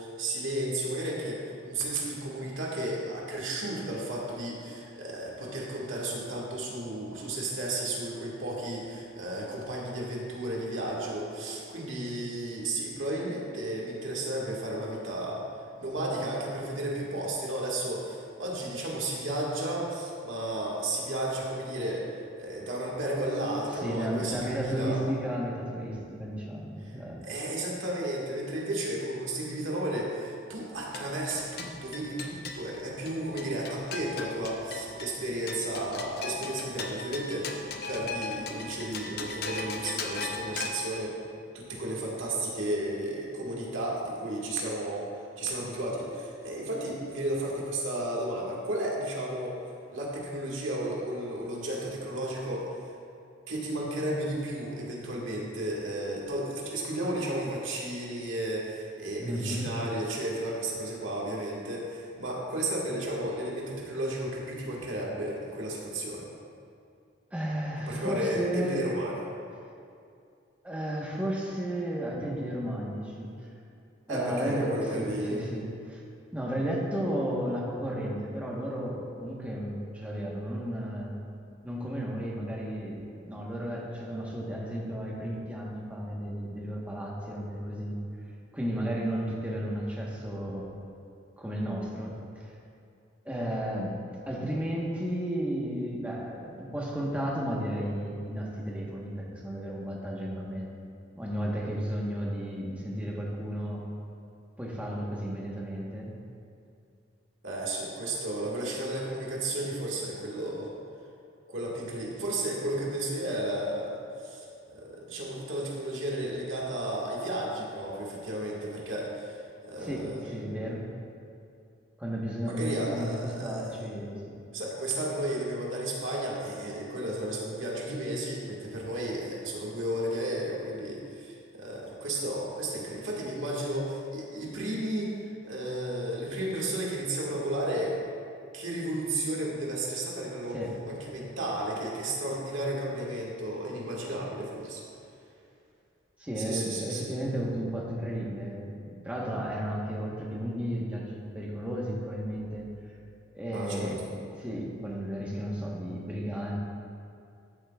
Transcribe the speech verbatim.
silenzio, magari anche un senso di comunità che è accresciuto dal fatto di eh, poter contare soltanto su, su se stessi, su quei pochi eh, compagni di avventure, di viaggio. Quindi sì, probabilmente mi interesserebbe fare una vita nomadica anche per vedere più posti, no? Adesso, oggi diciamo si viaggia, ma si viaggia, come dire, eh, da un albergo all'altro. Sì, no? Questa vita turistica, vita turistica, diciamo. Eh, esattamente, mentre invece con questo stile di vita nomade tu attraversi tutto, vedi tutto, è, è più, come dire, a tappeto la tua esperienza, esperienza di viaggio. Ovviamente perdi, come dicevi, nella conversazione, tutte quelle fantastiche comodità di cui ci siamo, ci siamo abituati. E infatti viene da farti questa domanda: qual è, diciamo, la tecnologia o, o l'oggetto tecnologico che ti mancherebbe di più eventualmente? Eh, to- escludiamo, diciamo, i vaccini e, e medicinali, eccetera, queste cose qua ovviamente, ma quale sarebbe, diciamo, l'elemento tecnologico che più ti mancherebbe in quella situazione? In particolare ai tempi dei Romani. Eh, forse ai tempi dei Romani, dici. Eh, perché quello che Sì, sì. No, avrei detto l'acqua corrente, però loro comunque non ce l'avevano, non, non come noi, magari, no, loro c'erano solo, ad esempio, ai primi piani qua dei, dei loro palazzi, erano delle cose, quindi magari non tutti avevano un accesso come il nostro. Eh, altrimenti, beh, un po' scontato, ma direi i nostri telefoni, perché sono davvero un vantaggio enorme. Ogni volta che hai bisogno di, di sentire qualcuno, puoi farlo così immediatamente. Eh sì, questo, la velocità delle comunicazioni forse è quello, quella più incredibile. Forse quello che penso io è la- eh, diciamo tutta la tecnologia re- legata ai viaggi proprio effettivamente, perché Sì, sì, è eh, vero. Quando bisogna magari quando spostarci, sì. sai, quest'anno noi dobbiamo andare in Spagna e, e quello sarebbe stato un viaggio di mesi, mentre per noi eh, sono due ore di aereo, quindi eh, questo, questo è incredibile. Infatti mi immagino i, i primi, eh, le prime persone che iniziavano a volare, che rivoluzione deve essere stata a livello Sì. anche mentale, che, che straordinario cambiamento, inimmaginabile forse. Sì, Sì, sì, sì, è- effettivamente ha sì. avuto un impatto incredibile. Tra l'altro erano anche, oltre che lunghi, viaggi pericolosi probabilmente, Ah, certo. e sì, con il rischio, non so, di briganti.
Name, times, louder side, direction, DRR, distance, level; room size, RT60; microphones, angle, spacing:
voice 1, 0.0-15.4 15.8-22.1 22.4-25.1 26.8-26.9 27.2-41.1 41.5-49.6 49.9-52.8 53.5-66.3 67.9-69.2 74.1-75.4 107.4-110.7 111.5-120.2 122.4-123.7 124.5-138.0 138.5-140.6 140.9-144.8 146.4-147.1 153.5-153.9, right 1 dB, 85° right, -4 dB, 1.8 m, -33 dB
voice 2, 23.7-27.3 59.2-59.7 67.3-68.8 70.6-73.3 74.1-76.0 76.3-81.1 81.6-88.0 88.5-90.7 91.4-92.6 93.2-94.0 94.3-100.7 101.1-103.8 104.6-106.2 108.4-108.5 119.8-120.9 122.0-124.4 140.5-140.8 146.2-152.7 153.3-156.6, equal, 5° right, -4 dB, 1.1 m, -33 dB
sound 1, 30.7-40.7, left 4 dB, 50° left, 0.7 m, -38 dB
13.0 x 7.8 x 2.4 m, 2.5 s
head